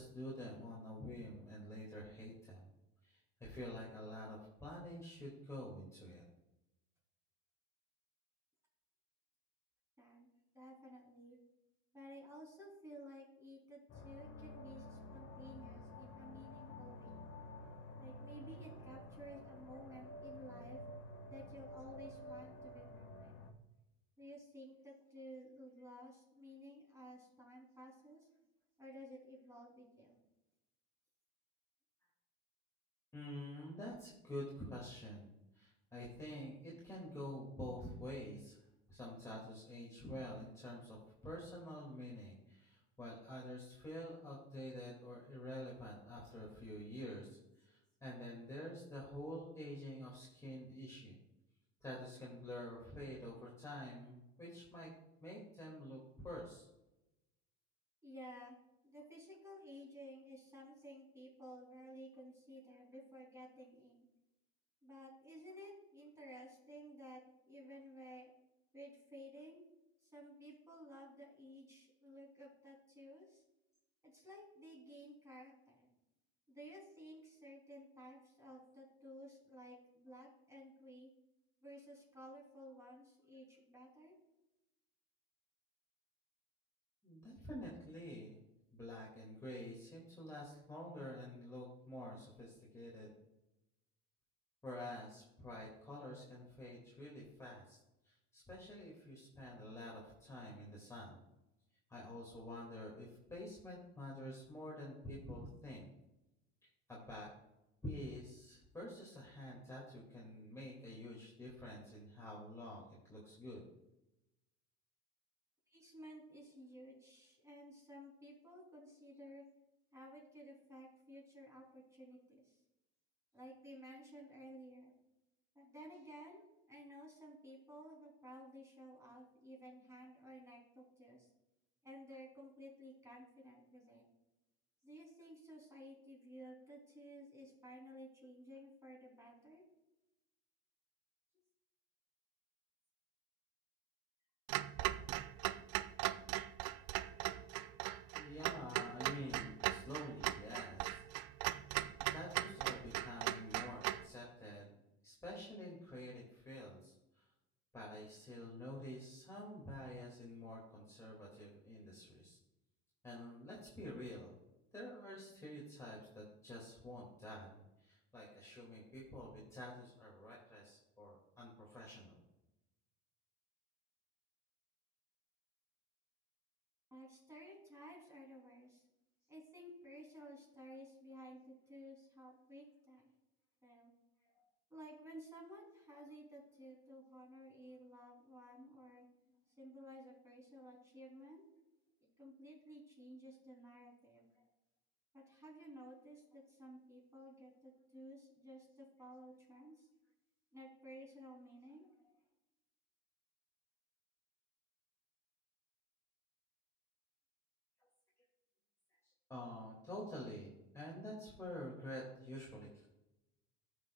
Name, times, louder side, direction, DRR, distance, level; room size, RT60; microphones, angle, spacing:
voice 1, 0.0-2.7 3.0-6.2 33.1-38.6 38.9-41.0 41.2-51.2 51.8-54.9 55.2-56.7 87.0-88.4 88.7-93.1 94.6-97.8 98.0-101.2 101.9-105.9 106.9-107.3 107.8-112.8 113.1-113.7 148.1-151.0 152.1-154.7 155.0-157.3 157.7-162.4 163.0-164.3 164.7-172.1 184.3-184.4 209.3-212.9, left 1 dB, 10° left, -5 dB, 2.2 m, -49 dB
voice 2, 10.0-10.3 10.5-11.4 11.9-17.2 17.9-20.8 21.3-23.4 24.2-28.3 28.8-30.2 58.0-58.6 58.8-64.0 64.8-68.3 68.7-69.6 70.0-73.4 74.0-75.9 76.5-81.1 81.6-84.2 115.7-119.4 119.9-122.6 123.3-124.9 125.5-131.3 131.8-134.0 134.8-139.7 176.9-178.8 179.3-183.1 183.6-183.9 184.7-189.0 189.6-191.4 192.0-194.3 195.1-199.9 200.5-201.9, equal, 10° right, -2 dB, 3.2 m, -55 dB
sound 1, 13.9-23.5, left 1 dB, 45° left, 1.6 m, -51 dB
Clock, 144.5-154.1, right 15 dB, 70° right, 0.5 m, -39 dB
14.5 x 6.6 x 2.3 m, 0.92 s
cardioid pair, 130°, 31 cm